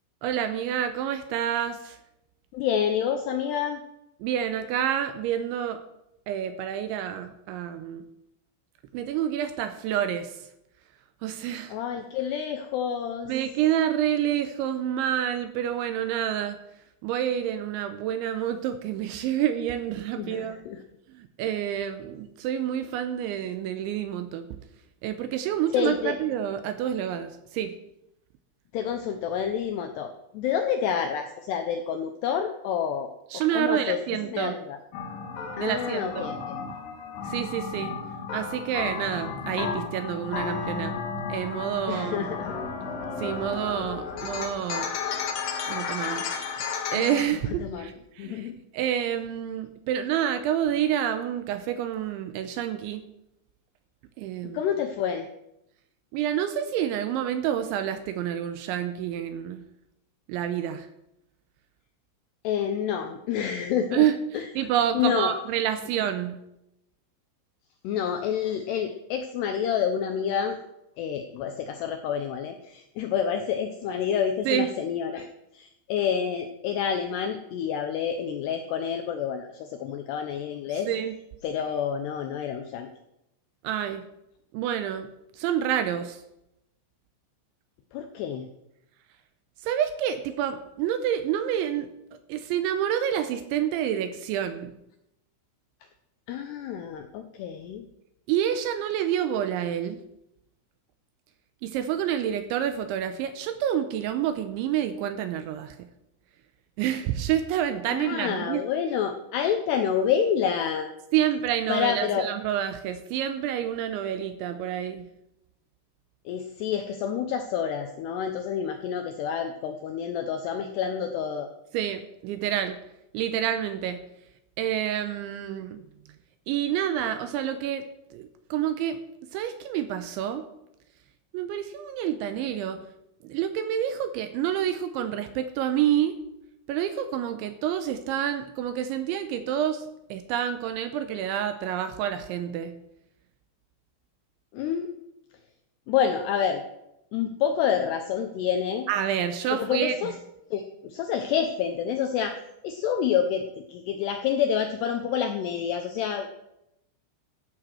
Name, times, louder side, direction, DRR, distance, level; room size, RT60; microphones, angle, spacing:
voice 1, 0.2-2.0 4.2-5.8 6.3-8.0 8.9-10.4 11.2-11.8 13.3-16.6 17.0-20.6 21.1-24.5 25.0-27.7 33.3-34.6 35.6-36.3 37.3-37.9 38.3-40.9 41.3-42.4 43.2-44.9 45.7-46.2 46.9-53.0 54.2-54.6 56.1-59.6 60.3-60.9 63.9-64.2 64.6-66.4 74.5-74.7 80.9-81.2 83.6-84.1 84.5-86.2 89.6-94.7 98.3-100.0 101.6-105.8 106.8-108.6 111.1-115.1 121.7-122.8 123.1-124.0 124.6-125.8 126.5-127.9 128.1-129.0 129.3-130.4 131.3-132.8 133.2-136.1 136.7-139.8 140.1-142.7 148.9-150.1, right 10 dB, 80° right, 9 dB, 2.8 m, -28 dB
voice 2, 2.5-3.8 11.7-13.3 20.2-20.8 25.7-26.2 28.7-34.0 34.3-34.8 35.5-36.6 41.9-42.6 47.6-47.9 48.2-48.5 54.4-55.3 62.4-64.1 64.3-64.5 64.9-65.3 67.8-70.6 71.0-75.3 75.5-80.9 81.4-82.9 87.9-88.5 96.3-97.8 107.9-110.9 111.7-112.3 116.3-121.5 144.5-144.9 145.9-146.6 147.1-148.9 149.5-150.1 150.5-152.4 152.6-156.3, left 8 dB, 80° left, 6 dB, 2.4 m, -28 dB
sound 1, 34.9-47.2, left 5 dB, 60° left, 2.7 m, -33 dB
15.0 x 8.1 x 6.2 m, 0.84 s
omnidirectional pair, 5.8 m